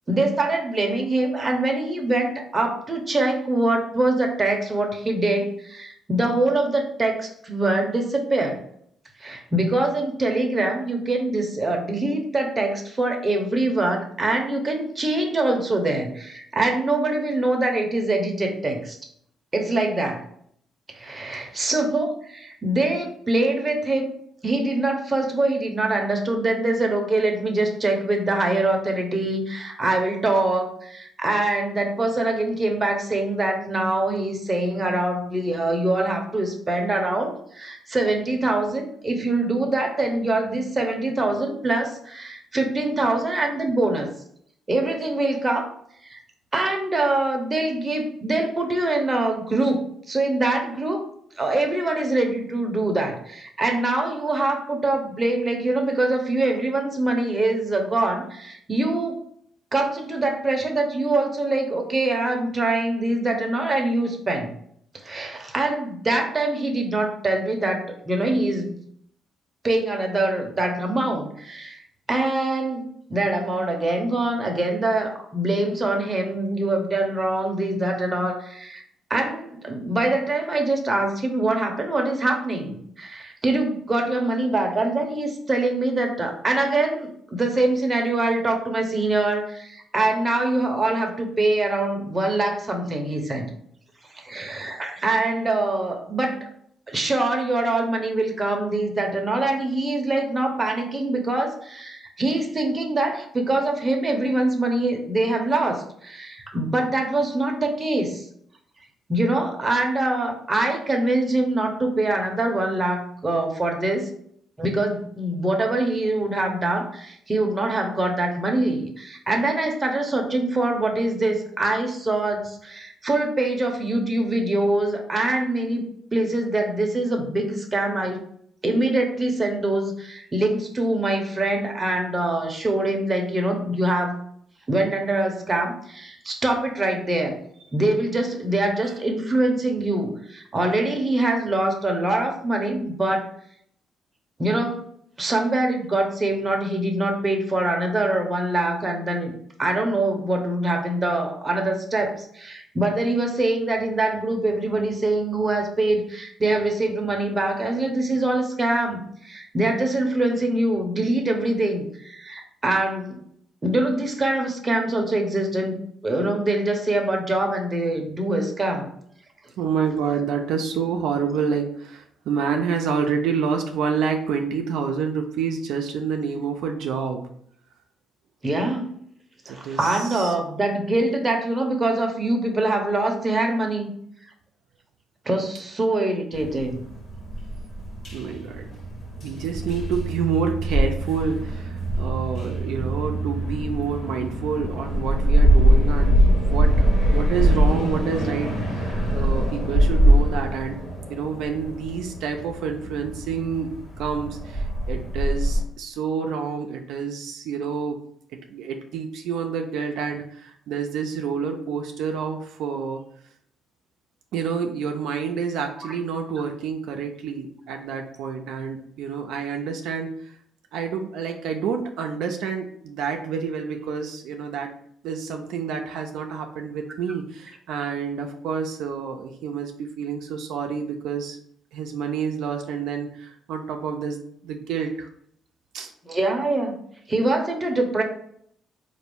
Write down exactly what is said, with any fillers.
They started blaming him, and when he went up to check what was the text, what he did, the whole of the text were disappeared. Because in Telegram you can dis- uh, delete the text for everyone, and you can change also there, and nobody will know that it is edited text. It's like that. So they played with him. He did not first go, he did not understood. Then they said, okay, let me just check with the higher authority. I will talk. And that person again came back saying that now he's saying around uh, you all have to spend around seventy thousand. If you do that, then your this seventy thousand plus fifteen thousand and the bonus. Everything will come, and uh, they'll give they'll put you in a group. So in that group, uh, everyone is ready to do that. And now you have put a blame, like, you know because of you everyone's money is uh, gone. You comes into that pressure that you also, like, okay, I'm trying this, that, and all, and you spend. And that time he did not tell me that, you know he is paying another that amount. And that amount again gone, again the blames on him, you have done wrong, this, that, and all. And by the time I just asked him what happened, what is happening, did you got your money back? And then he is telling me that, uh, and again the same scenario, I'll talk to my senior, and now you ha- all have to pay around one lakh something, he said. And uh, but sure, your all money will come, this, that, and all. And he is like now panicking because he's thinking that because of him everyone's money they have lost. But that was not the case, you know and uh, I convinced him not to pay another one lakh uh, for this, because whatever he would have done, he would not have got that money. And then I started searching for what is this. I saw its full page of YouTube videos and many places that this is a big scam. I immediately sent those links to my friend and uh, showed him, like, you know you have went under a scam. Stop it right there. They will just they are just influencing you. Already he has lost a lot of money, but you know somewhere it got saved. Not He did not pay it for another one lakh, and then I don't know what would have been the another steps. But then he was saying that in that group everybody is saying who has paid, they have received the money back. I was like, this is all a scam. They are just influencing you. Delete everything. And you know these kind of scams also exist, and you know they'll just say about job and they do a scam. Oh my god, that is so horrible. Like, the man has already lost one lakh twenty thousand rupees just in the name of a job. Yeah. That And is. uh, that guilt that, you know because of you people have lost their money. It was so irritating. Oh my god. We just need to be more careful, uh, you know, to be more mindful on what we are doing and what what is wrong, what is right. Uh, people should know that, and you know, when these type of influencing comes, it is so wrong. It is, you know, it it keeps you on the guilt, and there's this roller coaster of. Uh, you know your mind is actually not working correctly at that point. And you know I understand. I don't like I don't understand that very well, because you know that is something that has not happened with me. And of course, uh, he must be feeling so sorry because his money is lost, and then on top of this, the guilt. Yeah, yeah. He was into depression.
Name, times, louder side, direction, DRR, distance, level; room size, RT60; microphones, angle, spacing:
voice 1, 0.1-8.6 9.2-19.0 19.5-20.2 20.9-24.1 24.4-44.1 44.7-45.7 46.1-46.2 46.5-51.0 51.4-59.2 59.7-64.5 65.0-68.8 69.6-71.8 72.1-78.8 79.1-93.5 94.1-96.5 96.9-108.2 109.1-114.1 114.6-125.9 126.1-128.2 128.6-134.1 134.7-137.4 137.7-143.3 144.4-144.9 145.2-149.3 149.6-163.2 163.6-168.9 178.4-178.9 179.5-183.9 185.3-186.8 236.1-236.8 237.1-238.0, right 2 dB, 25° right, 3 dB, 0.8 m, -24 dB
voice 2, 169.6-177.3 179.5-180.3 188.1-188.7 189.2-196.2 196.5-200.8 201.1-208.0 208.5-213.0 214.3-220.3 220.7-224.7 225.0-231.4 231.7-235.1 235.7-235.9, right 6 dB, 85° right, 4 dB, 0.4 m, -28 dB
sound 1, 186.3-205.6, right 1 dB, 55° left, 1.5 m, -22 dB
4.1 x 2.5 x 3.4 m, 0.66 s
cardioid pair, 90°, 0 cm